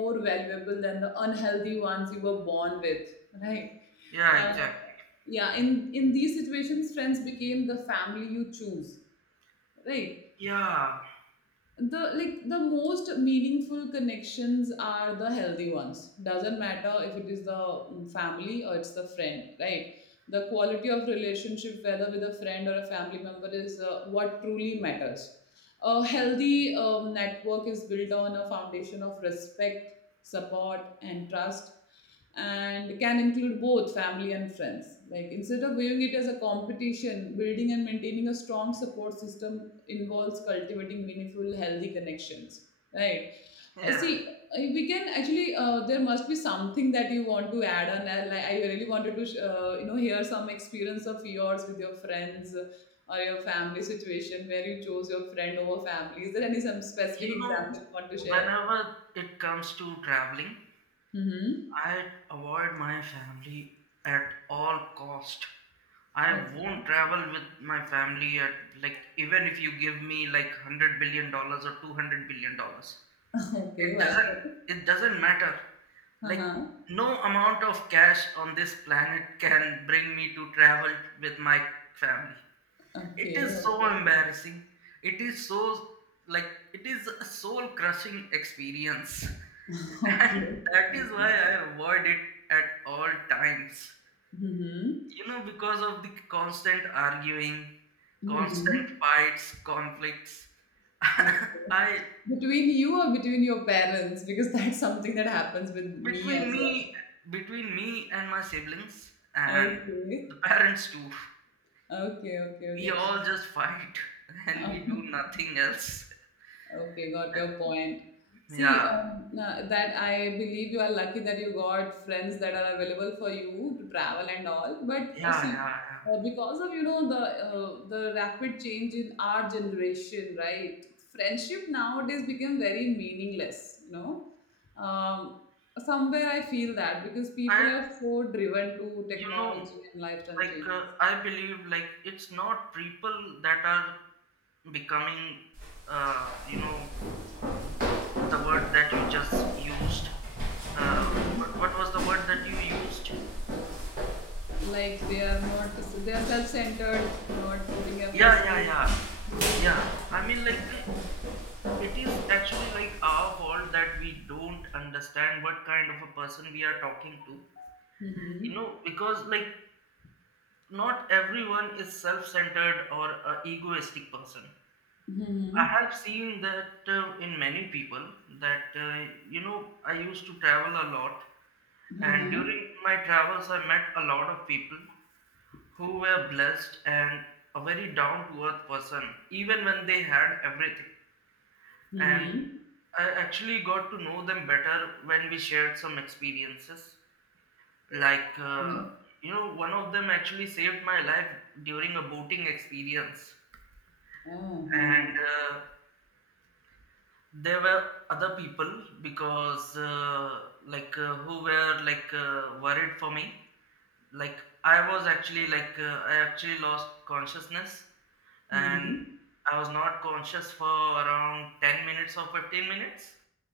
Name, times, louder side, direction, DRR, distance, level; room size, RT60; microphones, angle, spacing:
voice 1, 0.0-3.0 3.3-3.7 4.0-4.6 5.3-8.9 9.8-10.1 11.8-19.9 20.3-25.3 25.8-29.8 30.3-31.6 32.4-42.5 42.9-44.2 44.5-52.6 53.1-58.6 61.1-61.7 66.3-66.5 66.7-66.8 73.3-74.4 76.2-76.7 82.9-83.9 89.7-90.6 90.9-91.3 94.3-95.0 98.2-98.8 101.2-101.7 102.3-106.8 109.5-110.2 111.9-113.1 114.5-115.0 116.7-118.0 118.6-125.5 126.0-130.7 131.1-134.2 134.8-135.3 135.8-140.7 150.8-151.4 154.6-158.6 158.9-159.0 159.3-160.0 160.4-160.5 160.7-160.9 166.8-166.9 167.6-167.7 168.0-168.6 175.1-175.7 181.9-182.5 191.9-192.5 197.9-198.8 204.2-205.1 218.5-219.0, left 3 dB, 50° left, 5 dB, 0.4 m, -31 dB
voice 2, 4.1-4.7 10.4-11.2 43.8-44.1 57.2-57.6 58.2-58.9 59.2-60.5 61.7-62.0 62.3-63.6 64.0-64.2 64.5-65.5 66.1-72.9 73.8-74.3 74.7-75.5 76.2-76.4 76.9-81.6 82.0-82.3 83.2-84.6 85.0-85.8 86.3-86.4 86.7-90.3 90.7-92.2 92.5-93.9 95.2-97.7 98.3-100.4 101.0-102.0 106.0-106.8 107.3-108.9 109.3-109.8 110.4-111.3 112.8-116.0 116.5-116.8 117.3-117.4 118.5-118.9 125.2-126.0 137.5-137.7 139.1-139.6 140.4-143.9 144.6-145.4 145.9-146.9 147.6-147.7 148.2-150.1 150.7-153.1 158.1-158.9 159.6-159.8 160.1-160.8 161.8-167.4 168.2-169.4 170.7-174.5 175.5-181.1 182.0-184.9 185.8-187.2 187.5-190.9 191.6-191.7 192.0-192.3 192.9-196.8 197.9-198.9 199.2-203.3 204.1-204.4 204.7-205.6 207.3-207.8 208.1-213.3 214.1-214.3 214.6-217.8 218.5-219.0 219.5-222.9, right 6 dB, 70° right, 7 dB, 0.4 m, -29 dB
sound 1, 145.5-164.8, equal, 40° right, 0.8 m, -33 dB
2.9 x 2.6 x 3.6 m, 0.68 s
head